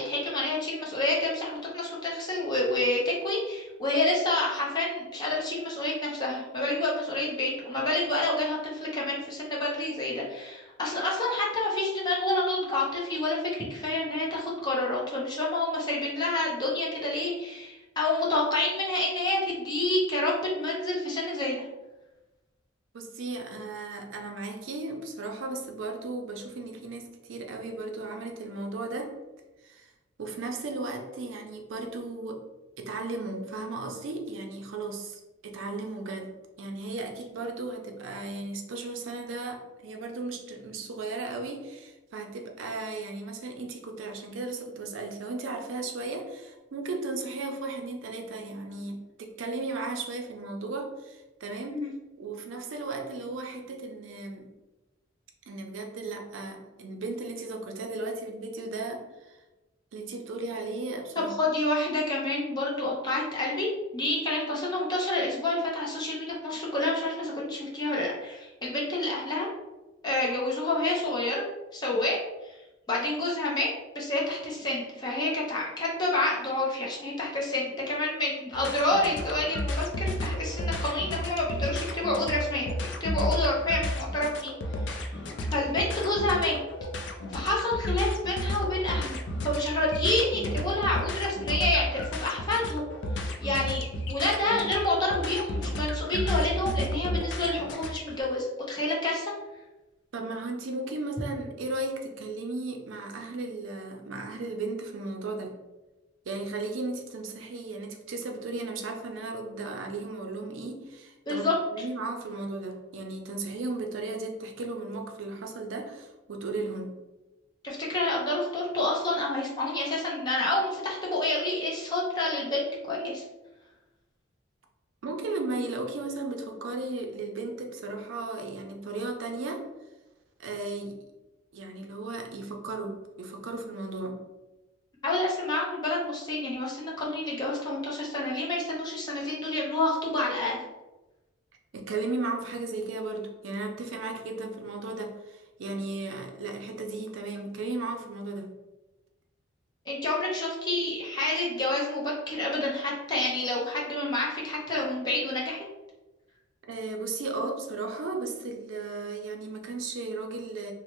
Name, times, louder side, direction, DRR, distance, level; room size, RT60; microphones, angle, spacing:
voice 1, 0.0-21.7 51.7-51.9 61.2-69.5 70.0-71.4 71.7-72.2 72.4-72.6 72.9-73.7 73.9-82.7 83.0-84.5 84.9-85.2 85.5-86.6 87.0-89.2 89.4-92.9 93.1-99.3 111.3-111.5 117.6-123.2 135.0-140.6 149.9-155.6, left 2 dB, 20° left, -4 dB, 0.6 m, -28 dB
voice 2, 22.9-29.1 29.6-29.9 30.2-32.4 32.8-36.3 36.6-51.8 52.2-54.5 55.5-59.4 59.9-61.3 100.1-105.5 106.3-116.9 125.0-129.6 130.4-131.0 131.5-134.2 141.7-148.5 156.7-160.7, right 3 dB, 90° right, 3 dB, 0.5 m, -35 dB
sound 1, 78.5-98.2, left 1 dB, 65° left, 0.4 m, -32 dB
3.1 x 2.1 x 2.9 m, 1.1 s
head